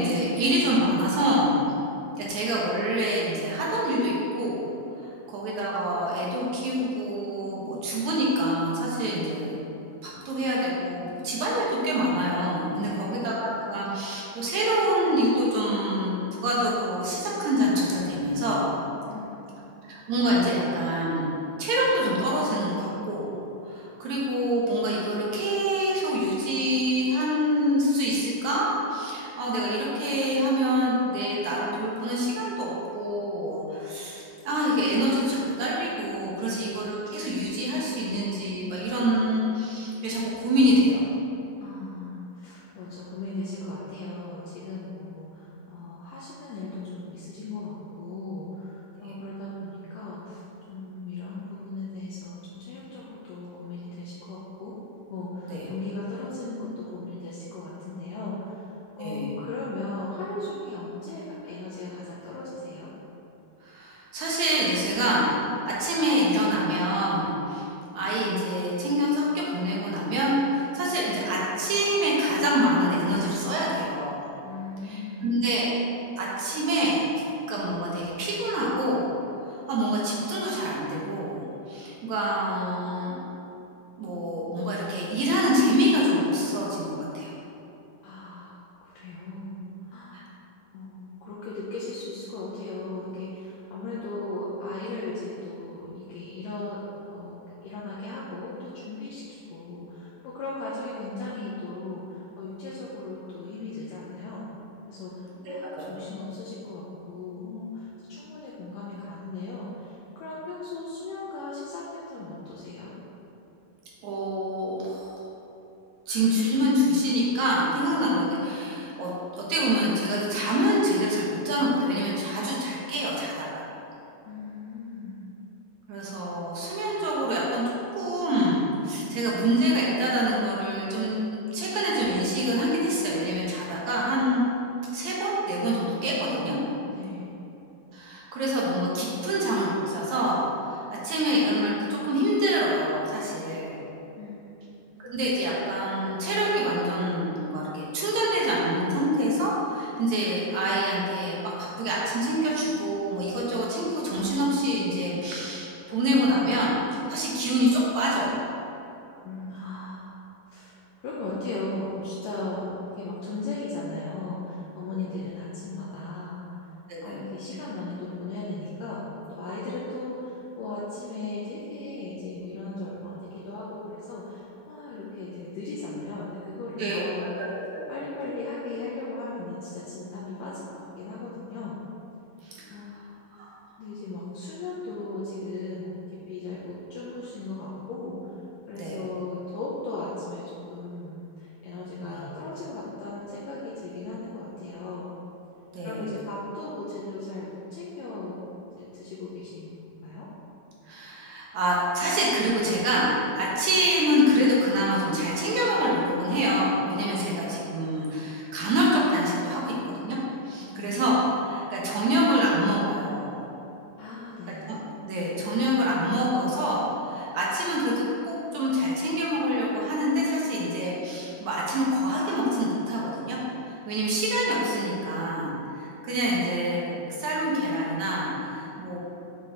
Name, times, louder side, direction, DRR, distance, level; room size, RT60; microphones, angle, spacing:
voice 1, 0.0-1.7 2.2-4.6 5.0-9.6 10.0-18.7 19.8-21.3 21.6-23.3 23.7-41.0 55.5-55.6 59.0-59.3 63.6-74.3 74.8-75.7 76.2-79.2 79.5-83.2 84.0-87.4 90.1-90.2 105.5-105.9 114.0-115.2 116.1-123.7 125.9-134.4 134.9-136.6 137.9-143.8 145.0-158.4 166.9-167.2 176.8-177.1 177.4-177.5 177.7-177.9 182.4-182.7 188.8-189.0 192.0-192.2 195.7-196.0 200.9-210.2 210.5-213.4 214.7-223.4 223.7-229.0, equal, 65° right, -5 dB, 2.4 m, -26 dB
voice 2, 12.7-13.1 19.0-19.7 36.4-36.6 41.6-54.8 55.1-62.9 74.4-75.3 88.0-90.3 90.7-96.8 97.1-104.4 104.9-113.0 124.3-125.3 126.0-126.3 136.9-137.4 144.1-145.0 159.2-166.6 167.0-169.0 169.3-177.4 177.9-181.8 182.7-183.2 183.8-188.3 188.7-195.1 195.8-198.4 198.8-200.3 207.1-207.6 210.6-211.0 214.0-214.7, left 3 dB, 75° left, -6 dB, 2.4 m, -37 dB
9.6 x 4.7 x 3.9 m, 2.9 s
omnidirectional pair, 4.0 m